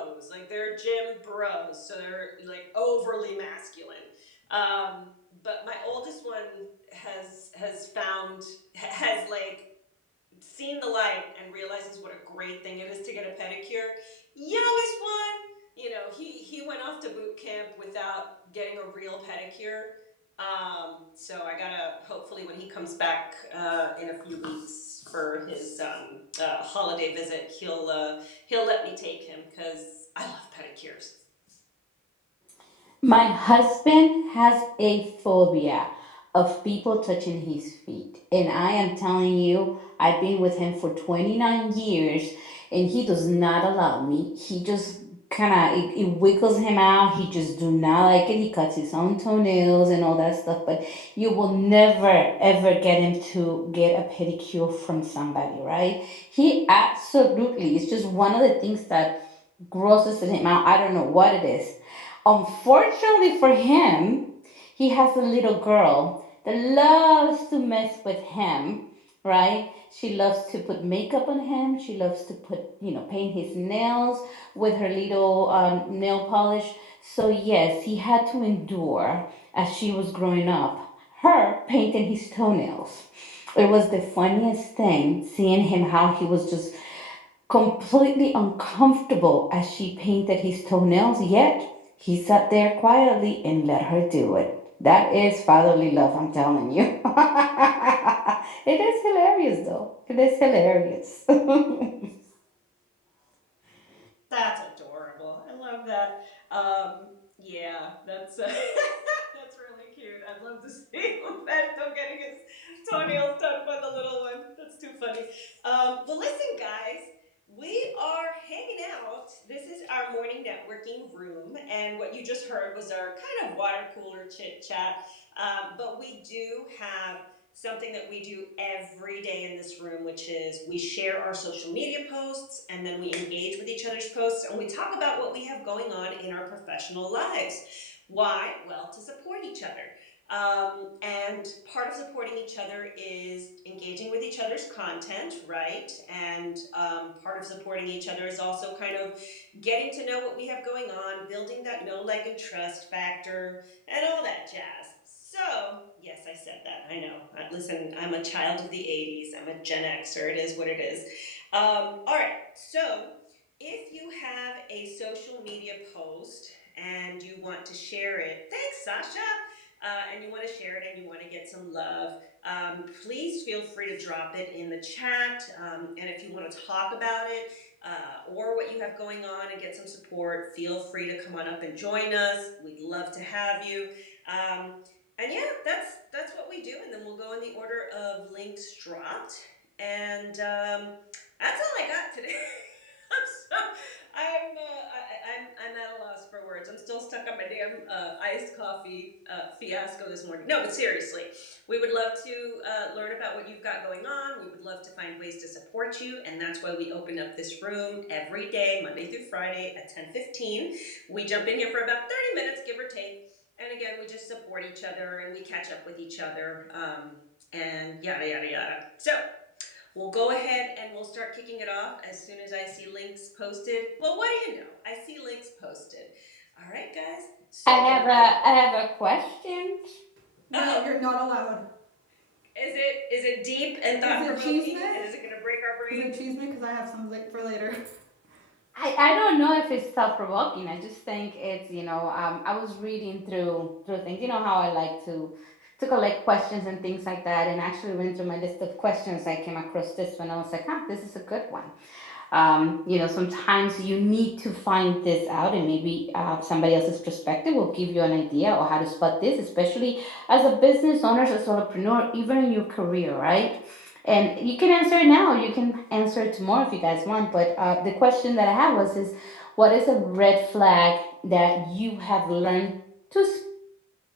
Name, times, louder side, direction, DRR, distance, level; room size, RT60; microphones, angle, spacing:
voice 1, 0.0-5.1 5.4-6.6 6.9-9.5 10.4-15.4 15.8-18.2 18.5-19.9 20.4-29.8 30.2-31.1 104.3-107.1 107.4-117.0 117.5-127.2 127.6-153.6 153.9-154.9 155.3-163.1 163.6-172.1 172.4-184.7 185.2-185.8 186.1-189.5 189.8-213.1 213.6-217.2 217.5-219.2 219.6-227.2 227.5-228.0 230.5-230.8 232.5-236.1, left 3 dB, 60° left, 2 dB, 0.7 m, -32 dB
voice 2, 33.0-38.0 38.3-59.1 59.7-64.2 64.5-66.1 66.4-68.8 69.2-69.6 69.9-79.2 79.5-80.8 81.1-87.2 87.5-91.5 92.0-94.5 94.8-101.0 101.3-102.1 227.7-230.0 238.8-245.3 245.8-272.7 273.1-273.4, left 1 dB, 10° left, -1 dB, 0.3 m, -22 dB
voice 3, 230.5-231.7 234.0-235.4 235.9-238.0 238.3-238.5, right 1 dB, 55° right, 2 dB, 0.7 m, -30 dB
4.5 x 3.0 x 2.5 m, 0.68 s
head